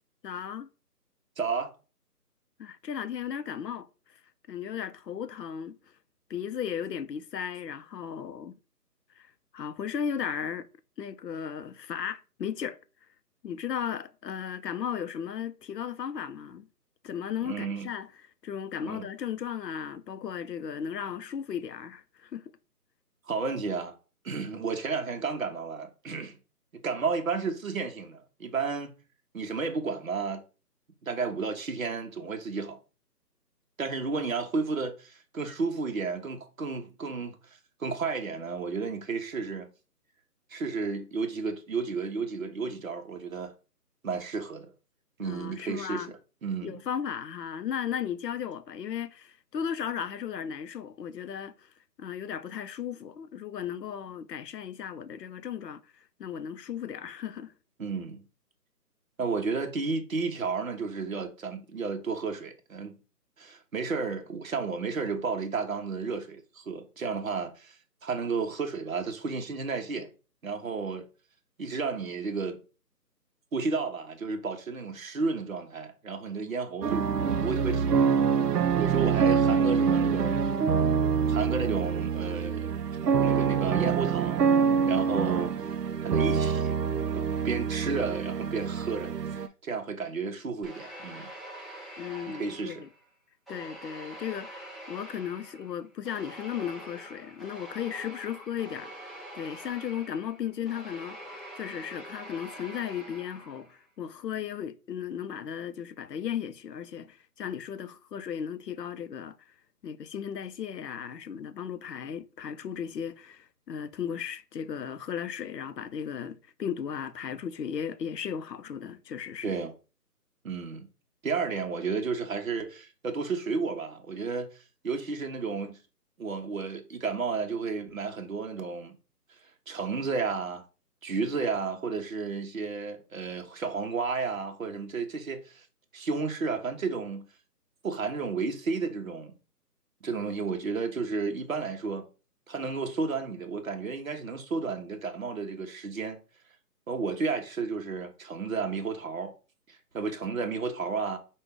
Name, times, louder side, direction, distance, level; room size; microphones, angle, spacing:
voice 1, 0.2-0.7 2.6-4.2 4.5-5.8 6.3-8.6 9.2-9.3 9.5-10.7 11.0-12.8 13.4-16.7 17.0-18.1 18.4-22.5 45.2-46.1 46.6-51.7 52.0-57.5 92.0-92.9 93.5-109.4 109.8-119.5, left 8 dB, 80° left, 0.6 m, -36 dB
voice 2, 1.4-1.7 17.4-17.9 18.8-19.1 23.3-23.9 24.2-26.4 26.7-28.9 29.3-30.4 31.0-32.8 33.8-37.4 37.8-39.7 40.5-43.5 44.0-44.7 45.2-46.0 46.4-46.8 57.8-58.3 59.2-63.0 63.4-67.8 68.0-70.1 70.4-71.0 71.6-72.6 73.5-77.1 77.4-78.1 78.8-80.4 81.3-84.5 84.9-85.7 86.0-86.8 87.1-89.1 89.6-91.3 92.3-92.8 119.4-119.7 120.4-120.9 121.2-124.5 124.8-125.8 126.2-129.0 129.7-130.6 131.0-135.6 135.9-137.3 137.8-139.3 140.0-142.1 142.5-146.2 146.9-149.3 149.7-151.2, right 4 dB, 55° right, 0.9 m, -32 dB
sound 1, 76.8-89.5, right 6 dB, 80° right, 0.6 m, -26 dB
sound 2, 90.6-93.0 93.5-103.8, right 1 dB, ahead, 0.5 m, -45 dB
5.2 x 2.2 x 3.5 m
figure-of-eight pair, 170°, 48 cm